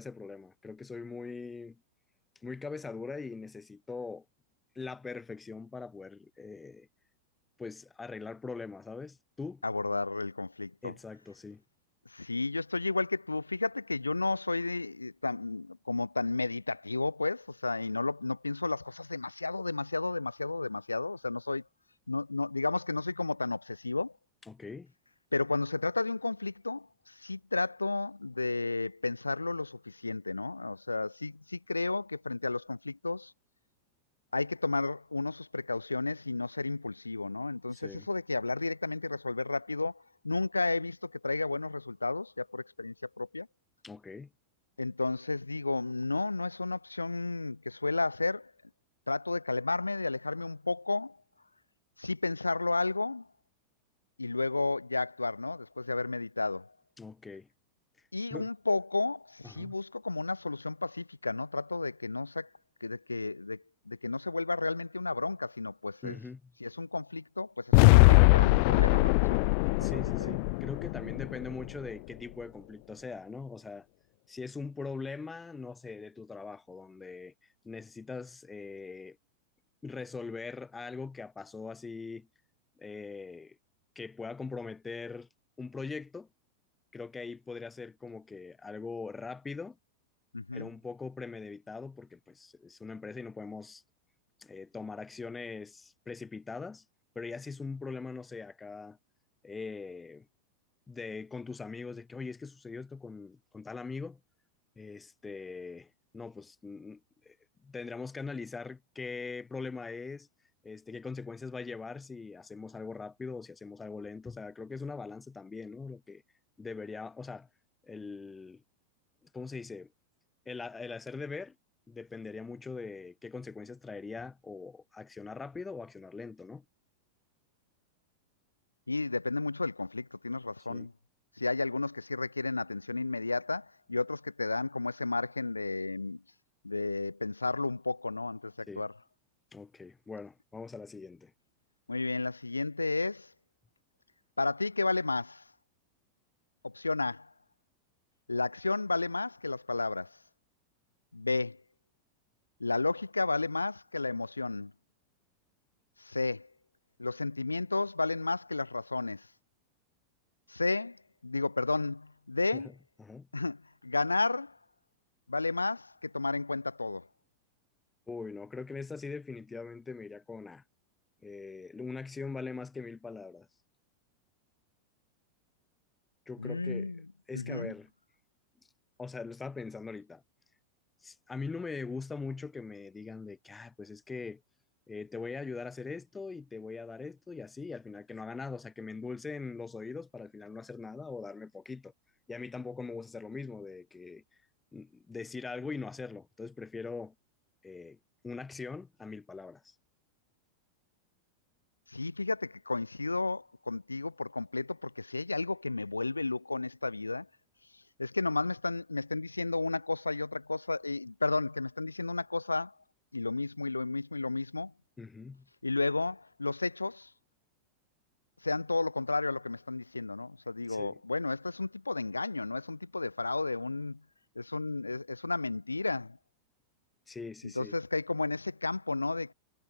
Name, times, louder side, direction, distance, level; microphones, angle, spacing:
voice 1, 0.0-1.8 2.4-4.2 4.7-6.9 7.6-9.6 10.8-11.6 24.5-24.9 37.7-38.1 43.8-44.3 57.0-57.5 58.3-58.5 59.4-59.7 66.0-66.5 69.8-73.9 74.3-77.3 77.6-79.2 79.8-82.3 82.8-83.6 84.0-85.3 85.6-86.3 86.9-89.8 90.5-93.8 94.4-96.8 97.2-99.0 99.4-100.3 100.9-104.2 104.8-107.4 107.6-110.3 110.6-116.2 116.6-117.5 117.8-118.6 119.3-119.9 120.5-121.5 121.9-126.6 130.7-130.9 138.7-138.8 139.5-141.3 162.5-163.3 168.1-170.6 171.2-173.5 176.3-176.9 177.3-177.9 179.0-180.2 181.0-184.4 184.9-191.9 192.3-194.2 194.7-197.1 197.6-198.0 198.2-199.7 215.0-215.5 220.7-221.0 227.1-227.8, left 4 dB, 15° left, 7.5 m, -42 dB
voice 2, 9.6-11.0 12.1-21.6 22.1-24.1 25.3-33.3 34.3-39.9 40.2-43.5 44.8-48.5 49.1-51.2 52.0-53.3 54.2-56.7 58.1-62.5 62.8-66.2 66.6-69.5 69.8-69.9 70.2-70.4 90.3-90.7 128.9-130.9 131.4-136.2 136.6-138.9 141.9-143.3 144.4-145.4 146.6-147.3 148.3-150.1 151.1-151.6 152.6-154.7 156.0-156.5 157.0-159.3 160.5-161.0 161.2-162.7 163.3-164.6 165.3-167.1 176.4-177.0 177.3-177.7 201.9-207.3 208.0-212.7 213.1-214.7 215.6-217.1 218.4-224.0 224.4-226.2 227.4-229.3, left 3 dB, 80° left, 5.9 m, -32 dB
sound 1, 67.7-71.9, left 33 dB, 45° left, 1.7 m, -22 dB
figure-of-eight pair, 90°, 0 cm